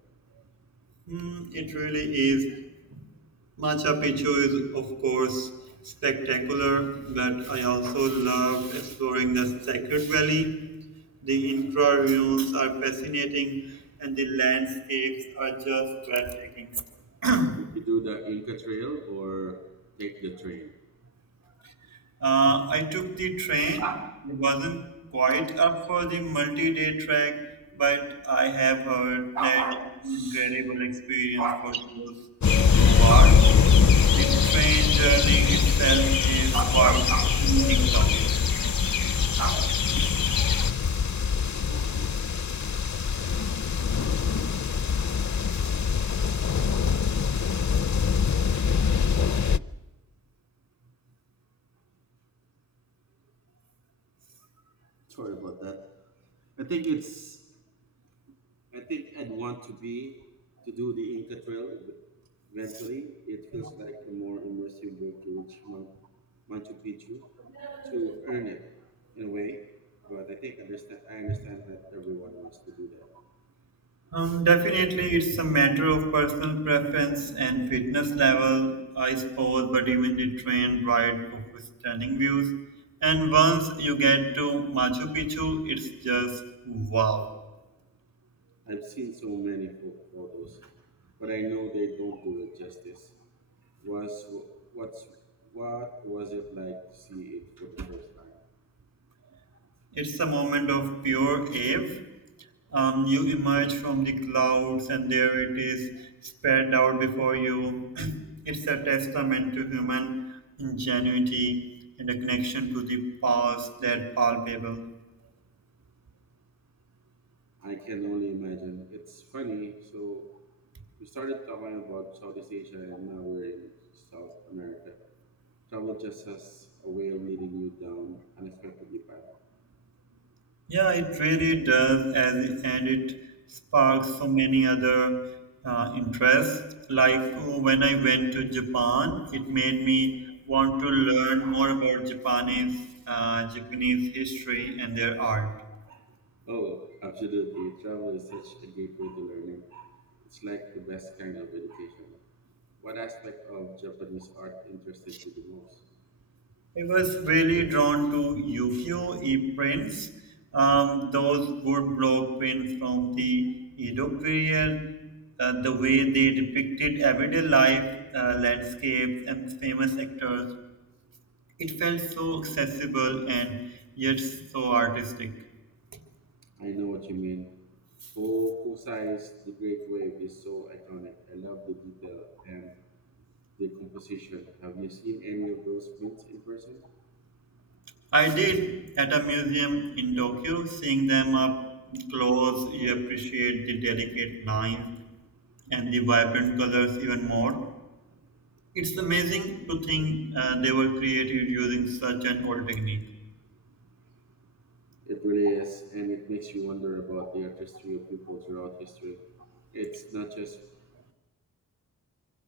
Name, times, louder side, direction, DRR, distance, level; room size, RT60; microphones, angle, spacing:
voice 1, 1.1-2.6 2.9-3.0 3.6-5.5 6.0-10.5 11.2-16.7 17.2-17.6 22.2-23.8 24.2-24.8 25.1-27.5 27.8-29.6 30.0-32.1 32.8-33.3 34.0-37.0 37.5-38.2 63.5-63.6 67.5-68.0 74.1-81.4 81.8-82.6 83.0-87.3 99.9-102.0 102.7-108.2 108.4-110.2 110.6-111.6 112.0-114.8 130.7-133.1 133.7-135.2 135.6-136.6 136.9-140.2 140.5-145.5 156.7-160.1 160.5-164.8 165.4-170.5 171.6-173.6 174.0-175.3 188.1-191.7 191.9-194.9 195.7-197.6 198.7-203.0, right 4 dB, 85° right, 6 dB, 3.3 m, -25 dB
voice 2, 17.9-19.6 20.0-20.7 23.8-24.0 29.3-30.5 31.4-31.7 33.0-33.3 34.5-34.6 36.5-37.3 38.9-39.0 39.4-39.6 39.9-40.3 41.7-42.1 44.2-44.3 46.7-46.9 55.1-55.8 56.6-57.4 58.7-60.1 60.8-62.0 62.5-65.9 66.5-67.2 67.9-68.6 69.2-69.6 70.1-72.5 72.8-73.0 88.7-90.6 91.2-93.1 93.8-94.4 94.7-95.0 95.5-98.3 117.6-120.3 121.0-123.7 123.9-124.9 125.7-129.2 133.9-134.0 140.7-140.8 141.4-141.6 143.2-143.3 145.9-146.0 146.5-149.9 150.3-151.9 152.8-155.8 176.6-177.5 178.2-182.7 183.6-186.8 205.1-209.2 209.7-210.6, right 3 dB, 65° right, 4 dB, 2.1 m, -35 dB
sound 1, 32.4-40.7, left 7 dB, 80° left, 1.5 m, -27 dB
sound 2, 32.4-49.6, left 6 dB, 55° left, 0.7 m, -23 dB
26.0 x 24.5 x 6.6 m, 1.1 s
cardioid pair, 70°, 34 cm